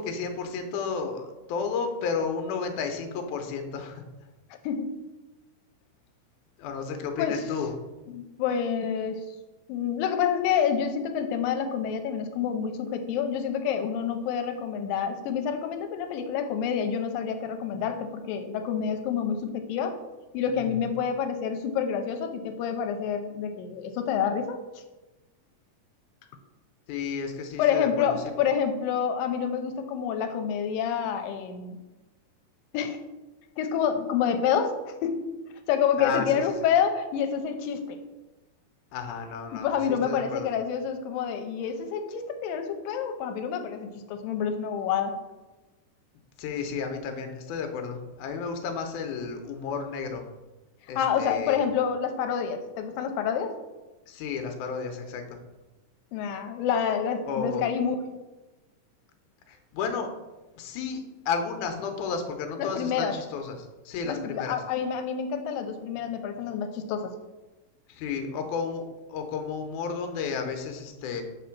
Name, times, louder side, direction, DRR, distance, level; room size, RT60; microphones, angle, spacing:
voice 1, 0.0-4.0 6.6-7.7 20.5-20.8 26.9-28.2 36.0-36.4 38.9-40.5 46.4-50.2 50.9-51.7 54.1-55.4 57.3-57.7 59.5-60.1 60.6-64.6 67.9-71.2, left 5 dB, 70° left, 5 dB, 2.1 m, -32 dB
voice 2, 4.6-5.0 7.2-7.4 8.1-9.2 9.7-20.0 20.3-24.6 27.6-31.8 32.7-33.0 33.6-35.3 35.7-38.0 39.5-45.2 51.0-53.6 56.1-58.0 62.6-63.1 64.0-67.2, left 7 dB, 85° left, 6 dB, 2.3 m, -28 dB
6.8 x 4.2 x 5.8 m, 1.1 s
omnidirectional pair, 4.0 m